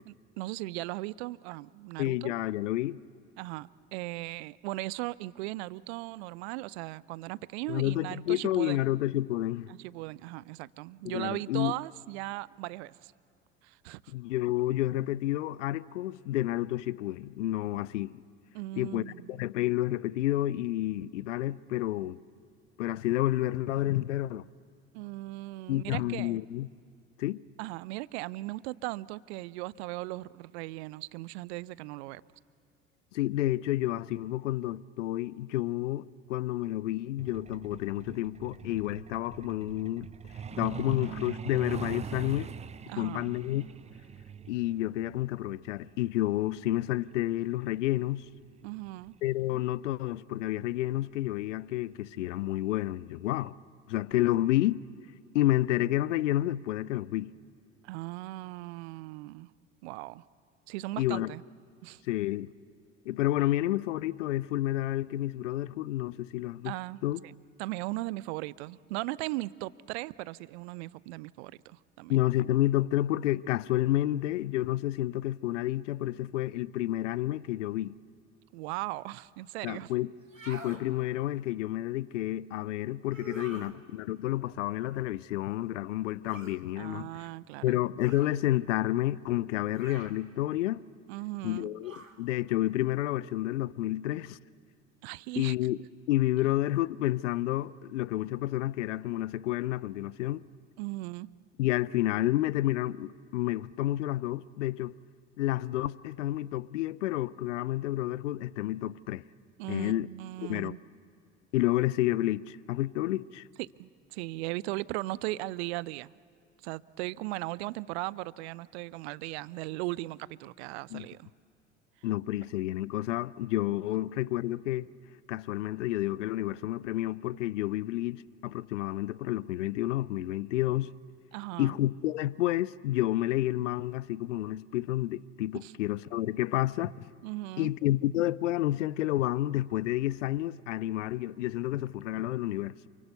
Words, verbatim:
No sé si ya lo has visto, ah, Sí, Naruto. ya, ya lo vi. Ajá. Eh, bueno, eso incluye Naruto normal, o sea, cuando eran pequeños, y Naruto Naruto chiquito y Shippuden. Naruto Ah, Shippuden. Shippuden, ajá, exacto. Yo la Claro, vi y todas ya varias veces. yo, yo he repetido arcos de Naruto Shippuden, no así. Tipo, el arco Mm, de Pain lo he repetido y, y tales, pero, pero así de volverlo a ver entero, no. mm, Y mira que, también, ¿sí? ajá, mira que a mí me gusta tanto que yo hasta veo los rellenos, que mucha gente dice que no lo ve, pues. Sí, de hecho yo así mismo cuando estoy, yo cuando me lo vi, yo tampoco tenía mucho tiempo e igual estaba como en un, estaba como en un rush de ver varios animes, fue en Ajá. pandemia y yo quería como que aprovechar y yo sí me salté los rellenos, Ujú. pero no todos, porque había rellenos que yo veía que, que sí eran muy buenos y yo, wow, o sea, que los vi y me enteré que eran rellenos después de que los vi. Ah, wow. Sí, son Y bueno, bastantes. sí. Y- Pero bueno, mi anime favorito es Full Metal Alchemist Brotherhood, no sé si lo has Ah, visto. sí. También es uno de mis favoritos. No, no está en mi top tres, pero sí es uno de mis, fa- de mis favoritos también. No, sí, este es mi top tres porque casualmente, yo no sé, siento que fue una dicha, pero ese fue el primer anime que yo vi. Wow, ¿en O serio? sea, fue, sí, fue el primero en el que yo me dediqué a ver, porque, ¿qué te digo? Na- Naruto lo pasaban en la televisión, Dragon Ball también y demás. Ah, claro. Pero eso de sentarme como que a verlo y a ver la historia, yo, Ujú. de hecho, vi primero la versión del dos mil tres Ay, y, y vi Brotherhood pensando lo que muchas personas que era como una secuela, una continuación. ujú. Y al final me terminaron, me gustó mucho las dos. De hecho, las dos están en mi top diez, pero claramente Brotherhood está en mi top tres. Es Mm, el primero. mm. Y luego le sigue Bleach. ¿Has visto Bleach? Sí, sí, he visto Bleach, pero no estoy al día a día. O sea, estoy como en la última temporada, pero todavía no estoy como al día del último capítulo que ha salido. No, pero y se vienen cosas. Yo recuerdo que casualmente yo digo que el universo me premió porque yo vi Bleach aproximadamente por el dos dos mil veintiuno dos mil veintidós. Y Ajá. justo después yo me leí el manga así como en un speedrun de tipo, quiero saber qué pasa. Y Ujú. tiempito después anuncian que lo van, después de diez años, a animar. Y yo, yo siento que eso fue un regalo del universo.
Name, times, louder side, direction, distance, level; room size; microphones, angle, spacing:
voice 1, 0.1-2.3 3.4-8.9 9.7-13.1 13.6-14.1 18.5-19.4 24.9-26.4 27.6-32.2 42.9-43.3 48.6-49.1 57.8-59.5 59.8-60.2 60.7-61.4 61.8-62.0 66.6-72.2 78.5-79.9 83.5-83.8 86.8-87.8 91.1-91.7 95.0-95.5 100.8-101.3 109.6-110.8 113.6-116.1 116.6-121.3 131.3-131.8 135.6-135.7 137.2-137.7, right 20 dB, 55° right, 0.6 m, -38 dB
voice 2, 2.0-3.0 7.7-9.7 11.0-11.7 14.1-18.1 18.8-22.2 22.8-24.5 25.7-26.7 27.2-27.4 33.1-40.1 40.6-42.5 43.0-43.7 44.5-48.3 49.2-53.5 53.9-54.8 55.3-57.3 61.0-61.3 62.1-62.5 63.1-66.7 67.0-67.2 72.1-77.9 79.6-80.1 80.4-87.1 87.6-90.8 91.4-94.4 95.4-95.8 96.1-100.4 101.6-104.9 105.4-109.2 109.7-110.1 110.4-110.8 111.5-113.5 120.9-121.1 122.0-124.9 125.3-130.9 131.6-137.1 137.6-142.9, left 15 dB, 70° left, 0.6 m, -30 dB
Truck, 37.2-49.5 50.7-50.9 51.3-51.5 51.8-52.1 52.4-52.5 53.0-53.1, right 7 dB, 15° right, 0.6 m, -42 dB
sound 1, 80.2-80.8 83.1-83.7 86.3-86.6 88.0-88.4 89.7-90.2 91.8-92.2, right 3 dB, 90° right, 1.3 m, -46 dB
28.0 x 24.0 x 8.0 m
figure-of-eight pair, 65°, 38 cm